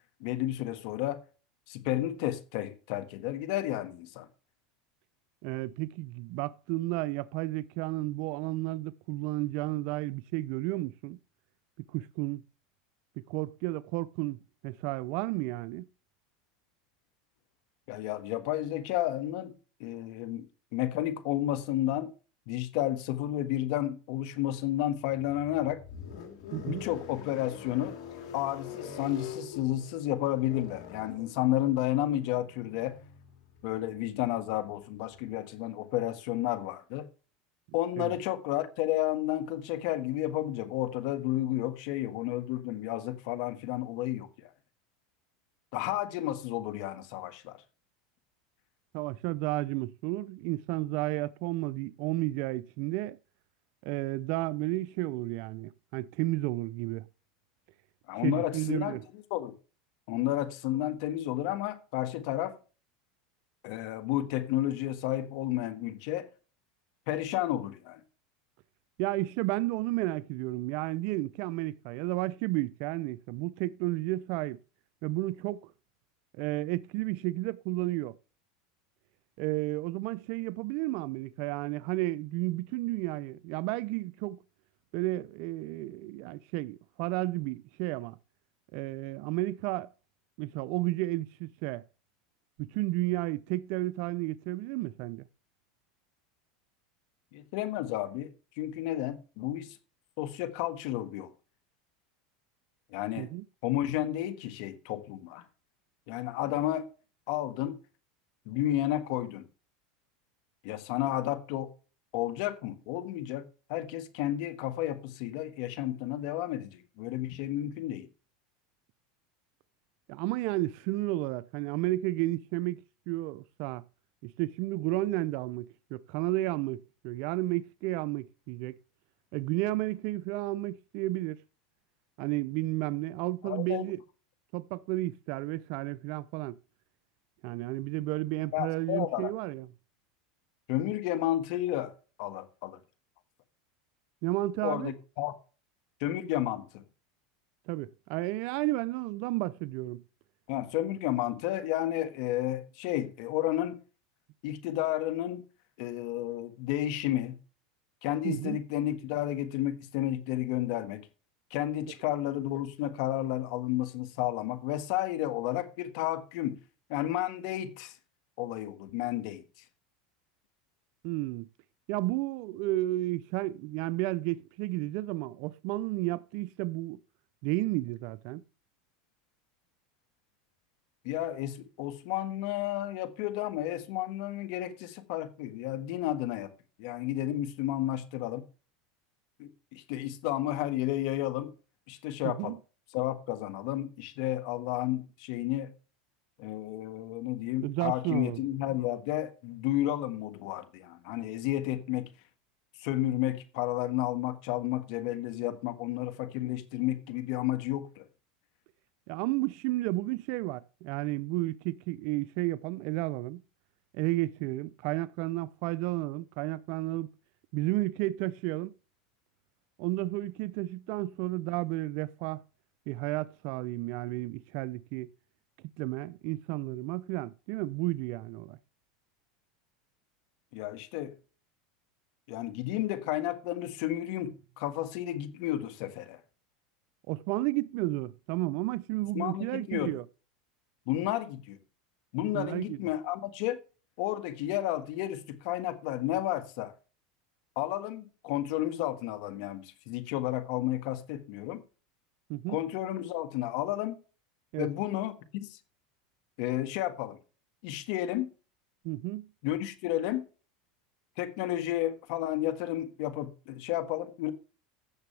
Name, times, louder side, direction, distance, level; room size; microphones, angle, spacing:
voice 1, 0.2-1.2 1.7-4.3 17.9-19.5 19.8-20.4 20.7-22.1 22.5-25.8 26.6-28.0 28.3-33.0 33.6-37.1 37.7-44.3 45.7-47.6 58.1-59.0 59.3-59.5 60.1-62.6 63.6-66.3 67.1-68.0 97.3-98.3 98.6-99.8 100.2-101.3 102.9-103.3 103.6-105.4 106.1-106.9 107.3-107.8 108.5-109.4 110.6-111.7 112.1-113.4 113.7-118.1 133.4-133.9 138.5-139.3 140.7-141.9 142.2-142.8 144.6-145.3 146.0-146.8 150.5-153.8 154.4-155.4 155.8-157.4 158.0-161.1 161.5-166.6 166.9-167.9 168.4-169.4 181.0-186.5 186.8-188.4 189.4-191.5 191.9-192.5 192.9-195.7 196.4-202.1 202.8-208.0 230.5-231.1 232.3-236.2 239.1-239.9 240.9-241.6 242.1-243.6 244.0-246.7 247.5-251.6 252.5-254.0 254.6-255.6 256.4-257.2 257.6-258.3 259.4-260.3 261.2-264.3, left 14 dB, 65° left, 1.6 m, -32 dB
voice 2, 5.4-11.2 11.9-12.4 13.3-14.4 14.6-15.9 26.5-26.9 38.0-38.1 48.9-53.2 53.8-57.1 58.2-59.1 69.0-74.6 75.0-75.6 76.4-78.1 79.4-84.4 84.9-88.2 88.7-89.9 90.4-91.8 92.6-95.3 103.2-103.4 120.1-123.8 124.2-128.8 129.3-131.4 132.2-134.0 134.5-136.6 137.4-139.7 144.2-144.9 147.7-150.0 158.2-158.6 171.0-171.5 171.9-177.0 177.4-178.4 192.2-192.6 197.6-198.4 209.1-213.4 213.9-217.1 217.5-218.7 219.8-222.4 222.9-225.1 225.8-228.6 237.1-240.0 242.3-242.8 252.3-252.6 254.5-254.7 258.8-259.3, right 18 dB, 60° right, 0.5 m, -32 dB
sound 1, 25.3-35.3, left 7 dB, 80° left, 3.5 m, -45 dB
15.5 x 6.9 x 3.3 m
supercardioid pair, 120°, 4 cm